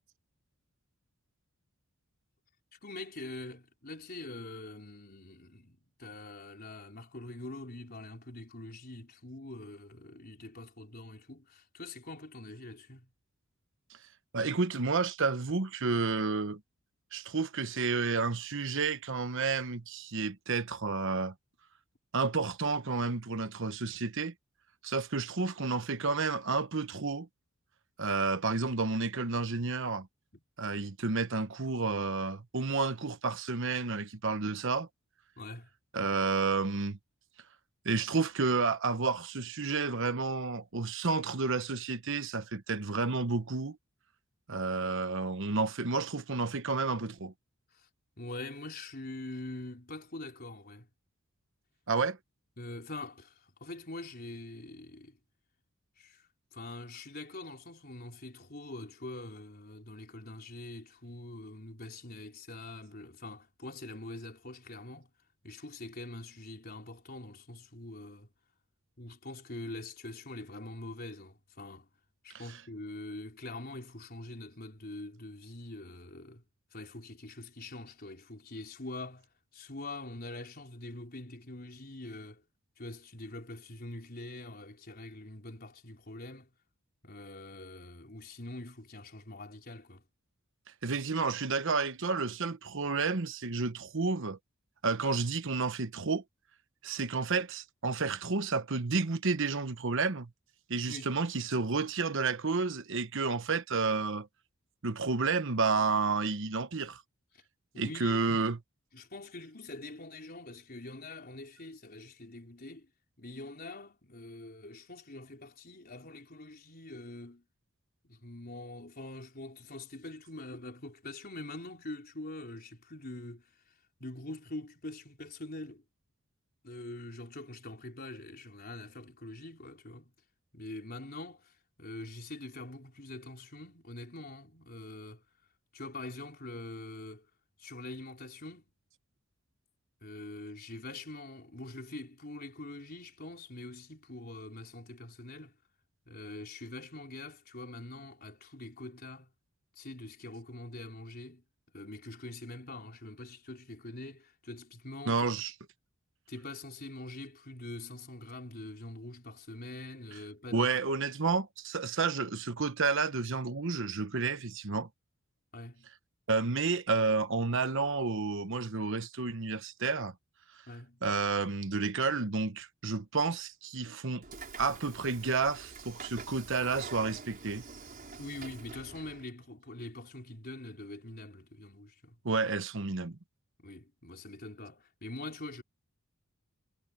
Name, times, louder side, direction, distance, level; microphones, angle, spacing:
voice 1, 2.7-13.1 30.3-30.4 30.7-30.9 35.4-35.7 47.7-47.9 48.2-50.9 52.6-55.2 56.0-65.1 65.4-68.3 69.0-71.9 72.2-76.4 76.7-79.3 79.5-82.4 82.8-86.5 87.0-90.0 100.8-101.2 107.7-108.4 108.9-112.9 113.2-117.4 118.0-125.8 126.6-130.1 130.5-135.2 135.7-137.3 137.6-138.7 140.0-145.6 146.1-149.3 149.8-151.4 151.7-155.2 156.3-160.7 165.5-165.9 170.7-171.0 178.2-182.2 183.6-185.6, left 2 dB, 45° left, 4.4 m, -44 dB
voice 2, 14.3-16.6 17.1-21.3 22.1-24.3 24.8-27.3 28.0-30.1 30.6-34.9 35.9-37.0 37.8-43.8 44.5-47.3 51.9-52.2 90.8-94.4 94.8-96.2 96.8-100.3 100.7-104.3 104.8-107.0 107.8-108.6 155.1-155.5 160.5-164.9 166.3-170.1 171.0-174.2 174.6-177.6 182.2-183.2, right 4 dB, 60° right, 1.0 m, -31 dB
Train / Sliding door, 174.2-179.3, right 4 dB, 40° right, 5.0 m, -46 dB
head